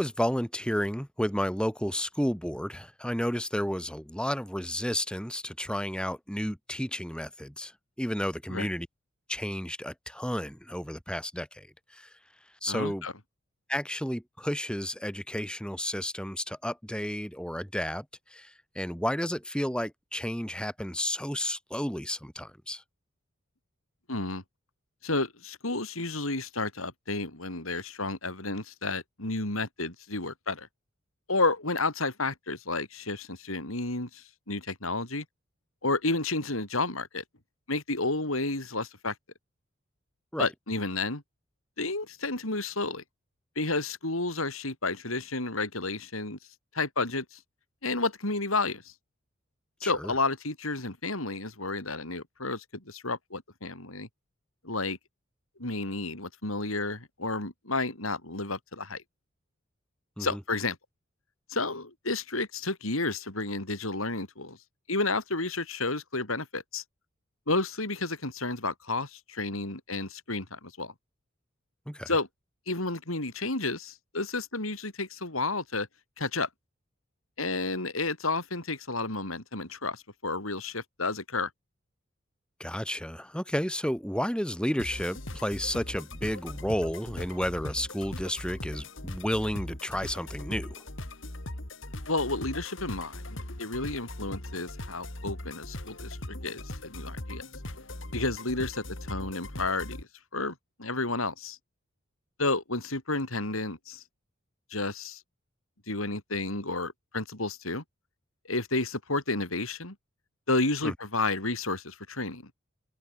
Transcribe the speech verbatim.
was volunteering with my local school board, I noticed there was a lot of resistance to trying out new teaching methods, even though the Right. community changed a ton over the past decade. So, Okay. actually pushes educational systems to update or adapt? And why does it feel like change happens so slowly sometimes? Hmm. So schools usually start to update when there's strong evidence that new methods do work better, or when outside factors like shifts in student needs, new technology, or even changes in the job market make the old ways less effective. But Right. even then, things tend to move slowly because schools are shaped by tradition, regulations, tight budgets, and what the community values. So a Sure. lot of teachers and families worry that a new approach could disrupt what the family like may need, what's familiar, or might not live up to the hype. So, Hmm. for example, some districts took years to bring in digital learning tools, even after research shows clear benefits, mostly because of concerns about cost, training, and screen time as well. Okay. So, even when the community changes, the system usually takes a while to catch up, and it often takes a lot of momentum and trust before a real shift does occur. Gotcha. Okay, so why does leadership play such a big role in whether a school district is willing to try something new? Well, with leadership in mind, it really influences how open a school district is to new ideas because leaders set the tone and priorities for everyone else. So when superintendents just do anything or principals too, if they support the innovation, they'll usually Hmm. provide resources for training.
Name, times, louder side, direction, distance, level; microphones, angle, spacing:
voice 1, 0.0-7.7 8.0-8.9 9.3-11.7 11.9-12.1 12.6-13.1 13.7-18.1 18.3-22.8 40.3-40.5 49.8-50.1 60.2-60.4 71.9-72.1 82.6-90.7 110.8-110.9, equal, 5° left, 5.5 m, -32 dB
voice 2, 12.7-13.1 24.1-24.4 25.0-30.7 31.3-35.2 35.8-37.2 37.7-39.1 40.4-41.2 41.8-43.0 43.6-46.4 46.7-47.4 47.8-48.9 49.8-54.1 54.6-55.0 55.6-59.0 60.2-60.8 61.5-64.6 64.9-66.8 67.5-70.9 72.1-72.3 72.7-75.9 76.2-76.5 77.4-81.5 92.1-96.2 96.4-97.4 98.1-101.6 102.4-104.0 104.7-105.2 105.9-107.8 108.5-109.9 110.5-112.4, left 3 dB, 85° left, 5.9 m, -31 dB
sound 1, 84.8-100.0, left 1 dB, 70° left, 3.6 m, -40 dB
head